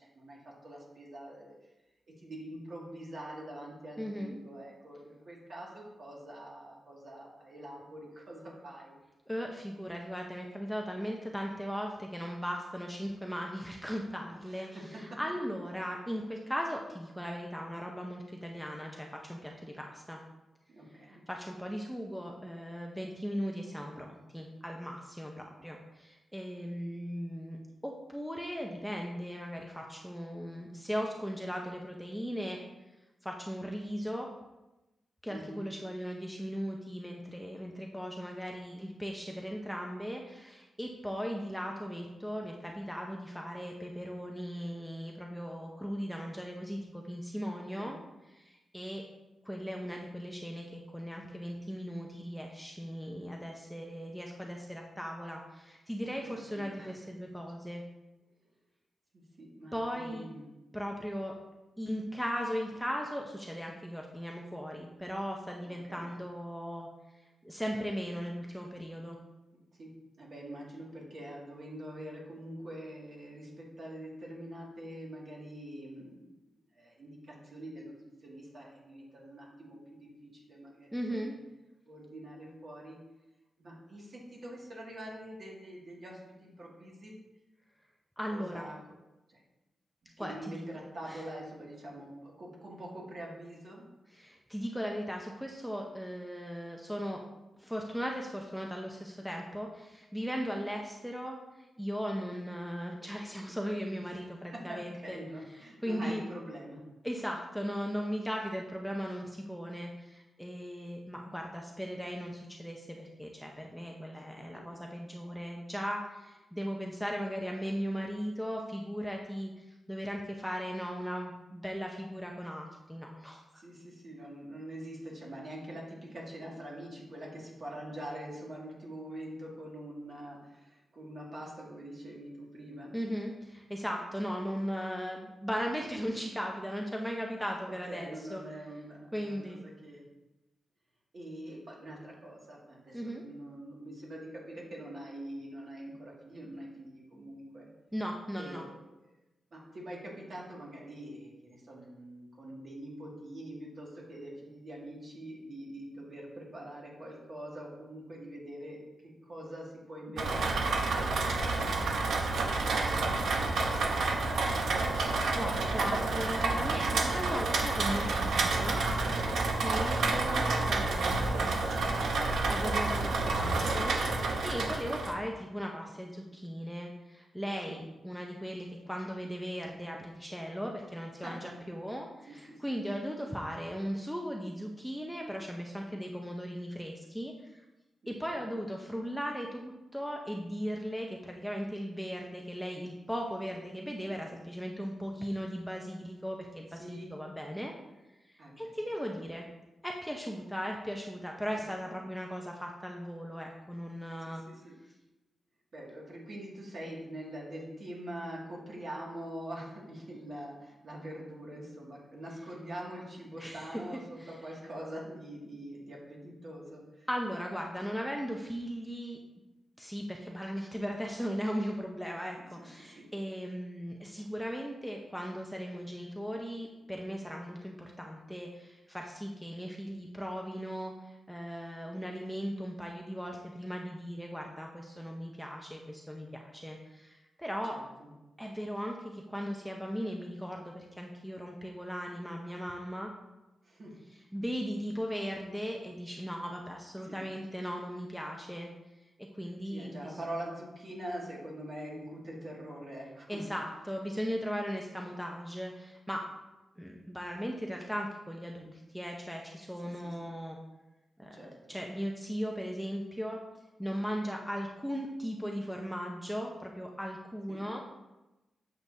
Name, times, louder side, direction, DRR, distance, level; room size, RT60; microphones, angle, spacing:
voice 1, 0.1-1.5 2.2-8.9 14.5-14.8 20.7-21.2 35.3-35.6 47.5-48.0 56.2-56.9 59.4-60.5 65.6-66.1 69.8-69.9 70.2-76.3 76.7-77.9 78.2-81.3 81.9-83.0 83.6-87.2 88.3-88.8 89.3-89.4 90.2-93.9 104.1-104.2 104.7-106.8 114.1-114.3 123.5-132.9 137.9-139.6 139.8-140.0 141.1-147.7 148.4-148.9 149.5-158.8 159.3-160.6 160.9-161.3 162.1-164.3 170.1-170.3 177.7-177.8 181.2-181.5 182.3-182.8 188.0-188.5 196.7-197.4 198.4-198.6 201.5-202.0 204.2-204.8 205.7-217.1 222.6-223.1 237.7-238.1 243.6-244.0 247.1-247.3 249.7-253.4 260.0-260.3 261.3-261.8 267.5-267.7, right 1 dB, 50° right, -3 dB, 2.0 m, -44 dB
voice 2, 4.0-4.4 9.3-20.2 21.1-27.6 27.8-32.6 33.2-34.3 35.2-48.0 48.3-49.0 49.4-57.8 59.7-60.3 60.7-61.3 61.8-66.9 67.4-69.2 80.9-81.3 88.2-88.7 90.2-90.6 91.1-91.2 94.1-97.2 97.6-105.2 105.8-106.2 107.0-123.6 132.9-138.4 139.1-139.6 142.9-143.2 147.9-148.6 164.8-168.8 169.2-187.6 188.1-197.7 198.3-199.5 199.8-204.4 213.4-213.8 214.2-214.3 217.1-219.2 219.8-237.8 238.4-243.1 244.3-248.7 249.3-250.2 253.3-256.3 256.8-260.6 261.2-261.4 261.7-263.4 263.8-267.8, equal, ahead, 0 dB, 0.6 m, -38 dB
Rain, 160.2-175.1, right 3 dB, 85° right, 0.8 m, -29 dB
8.1 x 6.9 x 2.7 m, 1.0 s
wide cardioid pair, 130°, 0 cm